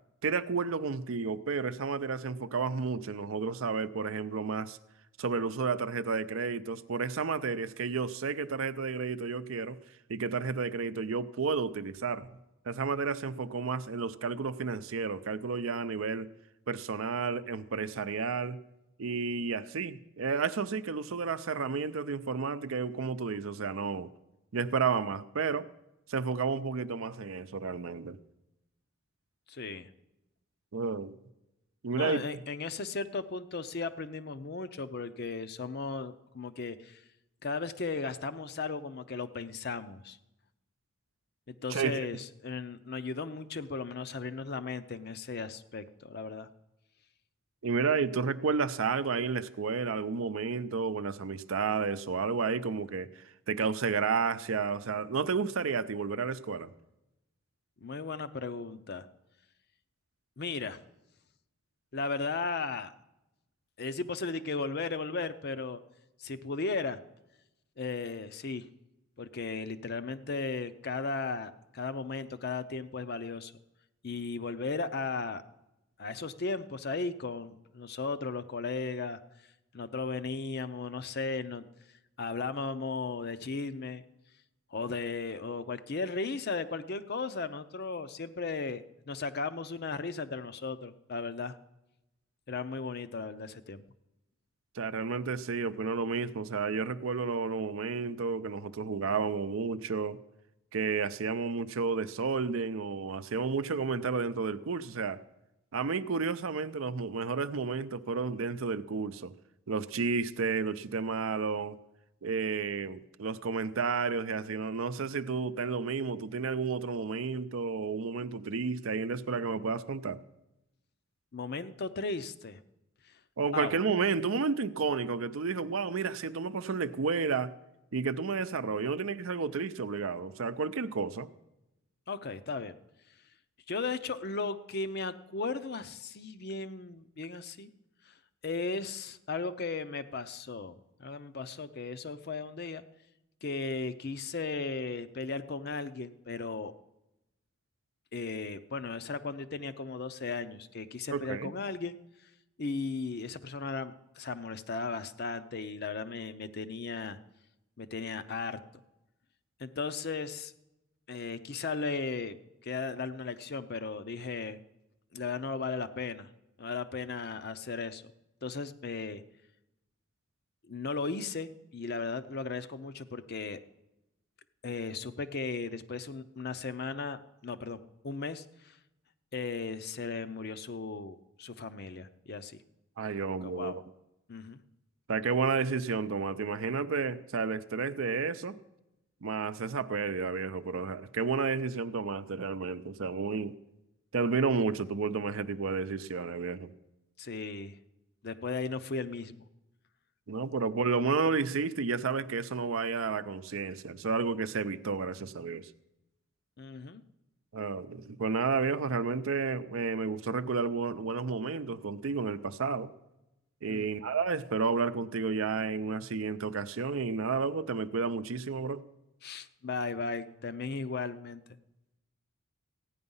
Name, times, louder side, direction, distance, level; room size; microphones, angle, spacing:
voice 1, 0.2-4.8 5.2-9.8 10.1-12.3 12.7-16.3 16.7-18.6 19.0-24.1 24.5-25.7 26.1-28.2 30.7-31.1 31.8-32.4 41.7-42.0 47.6-53.1 53.5-56.7 94.8-100.2 100.7-105.2 105.7-109.3 109.7-111.8 112.2-120.2 123.4-127.5 127.9-131.3 151.1-151.5 183.0-183.8 185.1-188.6 189.2-193.5 194.1-196.7 200.3-205.7 207.5-212.9 213.6-218.8, right 5 dB, 75° right, 0.6 m, -31 dB
voice 2, 29.5-29.9 31.9-37.0 37.4-40.2 41.5-46.5 57.8-59.1 60.4-60.8 61.9-62.9 63.8-65.8 66.2-67.0 67.8-68.7 69.2-73.5 74.0-75.4 76.0-79.2 79.7-81.7 82.2-84.0 84.7-91.6 92.5-93.8 121.3-122.6 123.0-123.1 123.5-123.7 132.1-132.8 133.7-137.7 138.1-138.2 138.4-140.7 141.0-142.8 143.4-146.7 148.1-152.0 152.6-157.2 157.8-158.6 159.6-160.5 161.1-162.4 162.6-164.6 165.1-166.3 166.6-168.0 168.4-169.2 170.7-173.6 174.6-177.8 178.0-178.8 179.3-182.6 183.4-183.8 184.3-184.6 197.2-197.8 198.2-199.5 206.6-207.0 213.7-213.9 219.2-221.4, left 4 dB, 50° left, 0.6 m, -36 dB
15.5 x 9.8 x 5.5 m
head